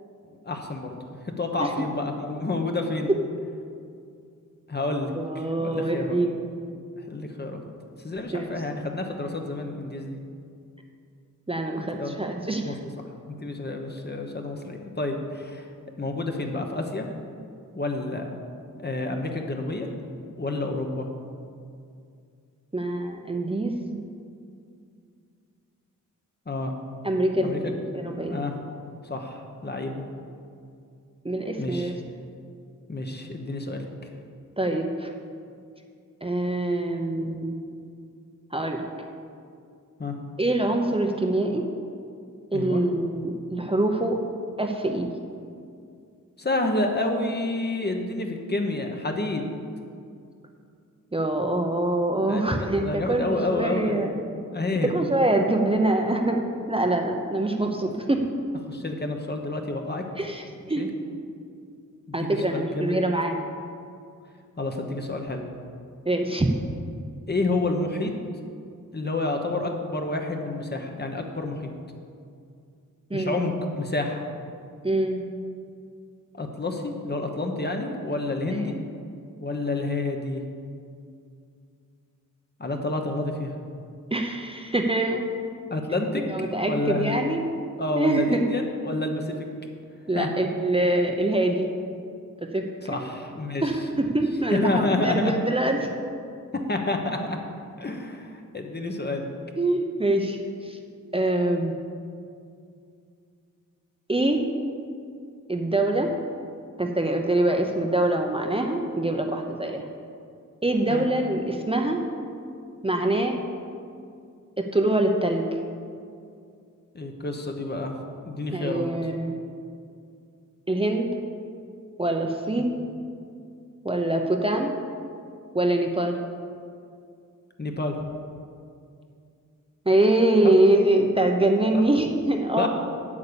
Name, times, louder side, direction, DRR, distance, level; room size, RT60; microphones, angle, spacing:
voice 1, 0.4-0.9 1.2-3.1 4.7-6.2 7.0-7.6 8.0-10.2 11.9-12.9 13.3-15.7 16.0-17.1 17.7-18.3 18.8-19.9 20.4-21.1 26.5-26.7 27.4-27.8 28.1-28.5 29.0-30.0 31.6-31.9 32.9-33.9 40.0-40.1 42.5-42.8 46.4-49.5 52.3-54.1 54.5-55.0 58.7-60.0 60.8-60.9 62.1-62.9 64.6-65.4 67.3-68.1 68.9-71.7 73.1-74.2 76.4-78.8 79.4-80.4 82.6-83.6 85.7-86.2 86.7-87.2 87.8-89.4 90.1-90.3 92.9-93.7 94.5-95.3 96.5-97.4 97.8-99.3 110.9-111.0 116.9-118.0 118.2-118.8 127.6-128.0 130.4-130.5 131.7-131.8 132.6-132.7, left 2 dB, 30° left, 3 dB, 1.1 m, -29 dB
voice 2, 5.2-6.4 8.3-8.5 11.5-12.8 22.7-24.0 27.0-28.4 31.2-32.0 34.6-35.1 36.2-37.6 38.5-38.8 40.4-41.6 42.5-44.2 44.6-45.1 51.1-54.2 54.8-56.4 56.7-58.2 60.2-60.8 62.1-63.4 66.1-66.5 73.1-73.4 74.8-75.2 78.5-78.7 84.1-85.2 86.3-87.4 87.9-88.4 90.1-91.7 92.5-92.7 93.6-96.1 99.6-100.8 101.1-101.7 104.1-104.4 105.5-106.1 106.8-109.9 110.6-112.0 112.8-113.4 114.6-115.4 118.5-119.4 120.7-121.1 122.0-122.8 123.8-124.7 125.5-126.2 129.9-132.7, right 1 dB, 15° right, 2 dB, 0.8 m, -24 dB
8.5 x 8.5 x 6.9 m, 2.4 s
wide cardioid pair, 110°, 32 cm